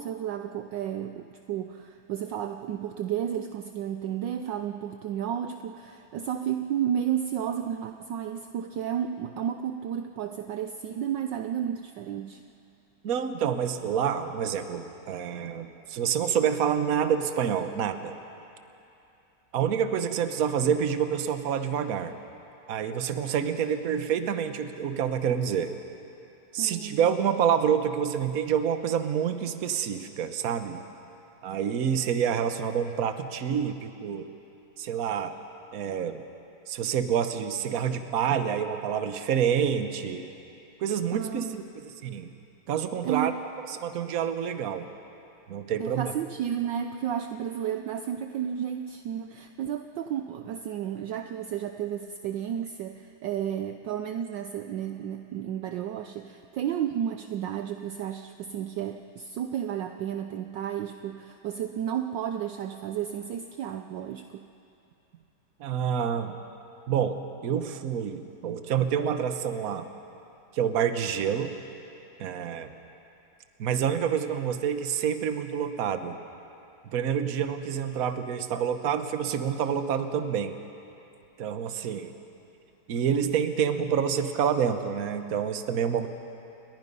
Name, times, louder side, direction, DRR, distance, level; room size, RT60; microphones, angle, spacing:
voice 1, 0.0-12.4 26.6-27.1 41.1-41.6 43.0-43.4 45.8-64.4 86.0-86.1, right 9 dB, 70° right, 6 dB, 1.2 m, -32 dB
voice 2, 13.0-18.2 19.5-22.2 22.7-25.7 26.5-30.8 31.4-34.3 34.8-35.3 35.7-36.2 36.7-40.2 40.8-42.3 42.7-43.3 43.7-44.9 45.5-46.1 65.6-66.4 66.9-69.9 70.5-71.5 72.2-72.7 73.6-76.2 76.9-80.6 81.4-82.1 82.9-86.1, right 8 dB, 50° right, 9 dB, 1.3 m, -27 dB
29.0 x 21.5 x 5.4 m, 2.8 s
omnidirectional pair, 2.3 m